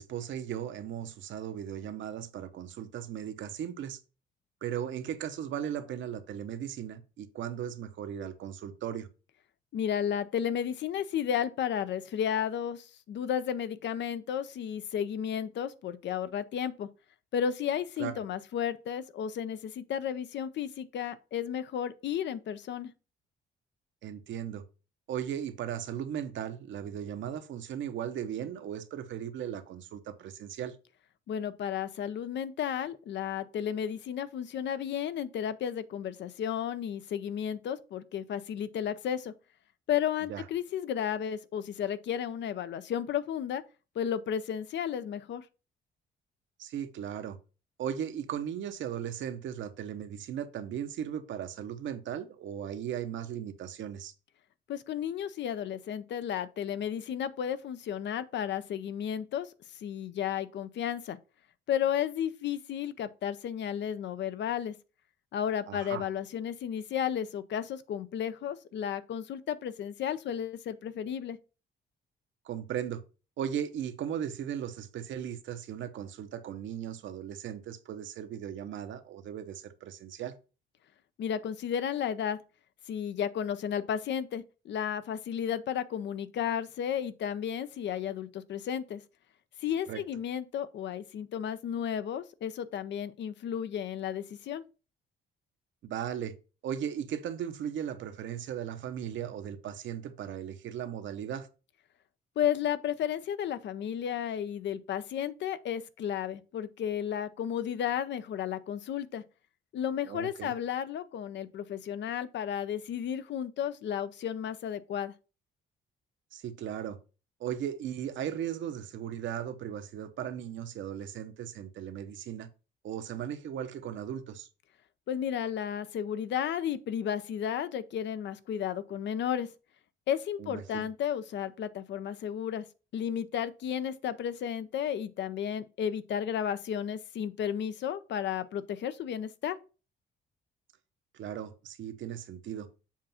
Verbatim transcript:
esposa y yo hemos usado videollamadas para consultas médicas simples, pero ¿en qué casos vale la pena la telemedicina y cuándo es mejor ir al consultorio? Mira, la telemedicina es ideal para resfriados, dudas de medicamentos y seguimientos porque ahorra tiempo, pero si hay Claro. síntomas fuertes o se necesita revisión física, es mejor ir en persona. Entiendo. Oye, ¿y para salud mental, la videollamada funciona igual de bien o es preferible la consulta presencial? Bueno, para salud mental, la telemedicina funciona bien en terapias de conversación y seguimientos porque facilita el acceso, pero ante Ya, crisis graves o si se requiere una evaluación profunda, pues lo presencial es mejor. sí, claro. Oye, ¿y con niños y adolescentes la telemedicina también sirve para salud mental o ahí hay más limitaciones? Pues con niños y adolescentes la telemedicina puede funcionar para seguimientos si ya hay confianza, pero es difícil captar señales no verbales. Ahora, para Ajá. evaluaciones iniciales o casos complejos, la consulta presencial suele ser preferible. Comprendo. Oye, ¿y cómo deciden los especialistas si una consulta con niños o adolescentes puede ser videollamada o debe de ser presencial? Mira, consideran la edad, si ya conocen al paciente, la facilidad para comunicarse y también si hay adultos presentes. Si es Correcto. seguimiento o hay síntomas nuevos, eso también influye en la decisión. Vale. Oye, ¿y qué tanto influye la preferencia de la familia o del paciente para elegir la modalidad? Pues la preferencia de la familia y del paciente es clave porque la comodidad mejora la consulta. Lo mejor Ok, es hablarlo con el profesional para decidir juntos la opción más adecuada. sí, claro. Oye, ¿y hay riesgos de seguridad o privacidad para niños y adolescentes en telemedicina o se maneja igual que con adultos? Pues mira, la seguridad y privacidad requieren más cuidado con menores. Es Me imagino. importante usar plataformas seguras, limitar quién está presente y también evitar grabaciones sin permiso para proteger su bienestar. Claro, sí, tiene sentido.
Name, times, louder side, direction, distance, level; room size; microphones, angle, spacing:
voice 1, 0.0-4.0 4.6-9.1 18.0-18.1 24.0-24.6 25.1-30.8 40.3-40.4 46.6-47.4 47.8-54.1 65.7-66.0 72.4-73.0 73.4-80.3 89.9-90.0 95.8-96.4 96.6-101.5 110.1-110.5 116.3-117.0 117.4-122.5 122.8-124.5 130.4-130.9 141.1-142.7, right 9 dB, 70° right, 0.8 m, -37 dB
voice 2, 9.7-16.9 17.3-22.9 31.3-39.3 39.9-43.6 44.0-45.4 54.7-59.5 59.8-61.2 61.7-64.7 65.3-71.4 81.2-82.4 82.9-89.0 89.6-94.6 102.4-109.2 109.7-115.1 125.1-129.5 130.1-132.6 132.9-139.6, left 9 dB, 65° left, 0.6 m, -33 dB
7.3 x 2.5 x 5.7 m
cardioid pair, 90°, 20 cm